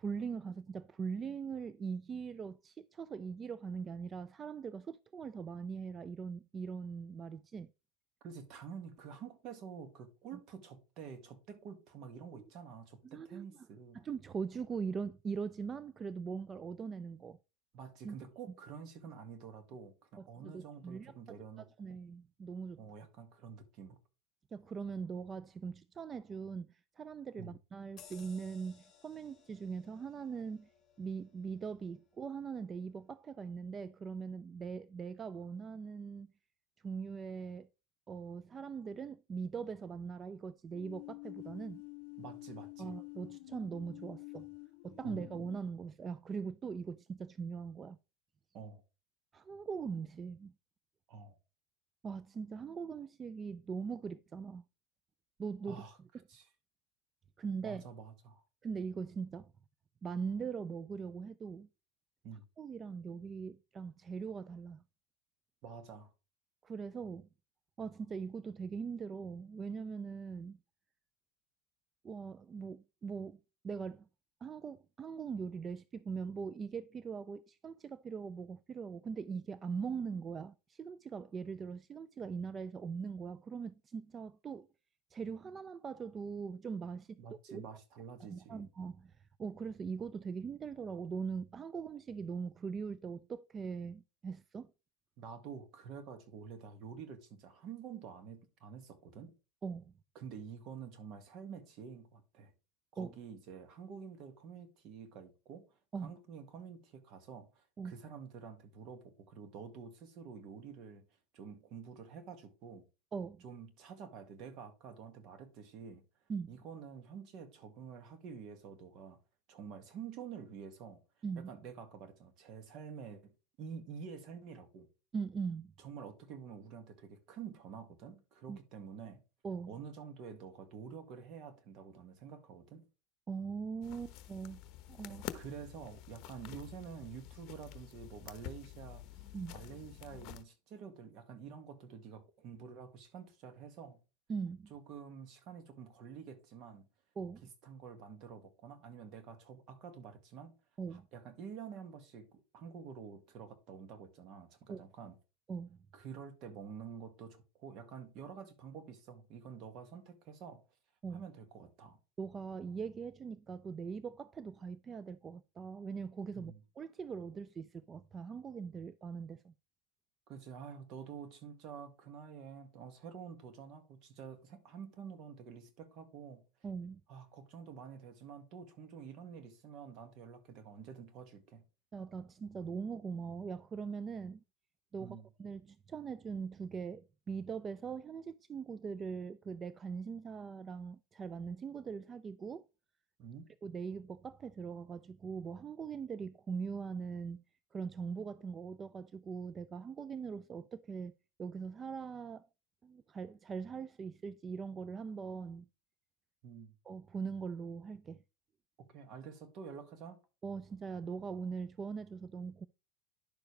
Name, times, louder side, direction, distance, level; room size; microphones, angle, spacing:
voice 1, 0.0-7.7 13.0-13.5 13.9-17.4 18.0-18.2 20.4-21.4 21.8-22.8 24.5-30.7 31.0-36.3 36.8-37.7 38.1-41.8 42.8-44.5 44.8-48.0 49.3-50.5 52.0-54.6 55.4-55.8 57.4-57.8 58.6-59.5 60.0-61.7 62.6-64.8 66.6-67.3 67.8-70.6 72.0-74.1 74.4-84.7 85.1-87.2 87.5-87.6 88.3-94.7 99.6-99.9 103.0-103.1 105.9-106.1 107.8-107.9 113.1-113.4 116.3-116.5 121.2-121.5 125.1-125.7 128.5-128.6 129.4-129.7 133.3-134.6 134.9-135.2 139.3-139.6 144.3-144.7 147.2-147.5 150.8-151.1 154.7-154.8 155.5-155.8 161.0-161.2 162.2-169.5 176.6-177.0 181.9-184.4 184.9-192.7 193.6-197.4 197.7-201.1 201.4-202.5 202.8-205.7 206.9-208.2 210.4-212.7, right 6 dB, 25° right, 0.3 m, -41 dB
voice 2, 8.2-14.0 17.7-22.0 22.8-24.0 27.4-27.6 42.2-43.0 45.0-45.3 48.5-48.8 51.1-51.4 55.7-56.0 56.3-56.5 57.6-58.4 62.2-62.5 65.6-66.1 87.2-88.7 95.2-99.3 100.2-102.5 102.9-111.1 111.3-112.8 113.4-116.0 116.5-119.2 119.5-121.0 121.4-124.9 125.8-129.2 129.7-132.8 135.1-139.2 139.5-144.0 144.7-146.9 147.6-150.5 150.9-155.2 155.9-160.6 161.1-162.0 166.3-166.6 170.3-176.4 177.1-181.6 185.0-185.3 193.2-193.5 206.4-206.8 208.8-210.2, right 6 dB, 50° right, 1.8 m, -49 dB
sound 1, 28.0-32.9 33.4-33.5, left 7 dB, 30° left, 3.2 m, -61 dB
sound 2, 40.7-45.6, left 27 dB, 70° left, 0.6 m, -49 dB
sound 3, 133.8-140.4, left 12 dB, 50° left, 1.0 m, -49 dB
10.5 x 6.9 x 3.3 m
supercardioid pair, 130°, 0 cm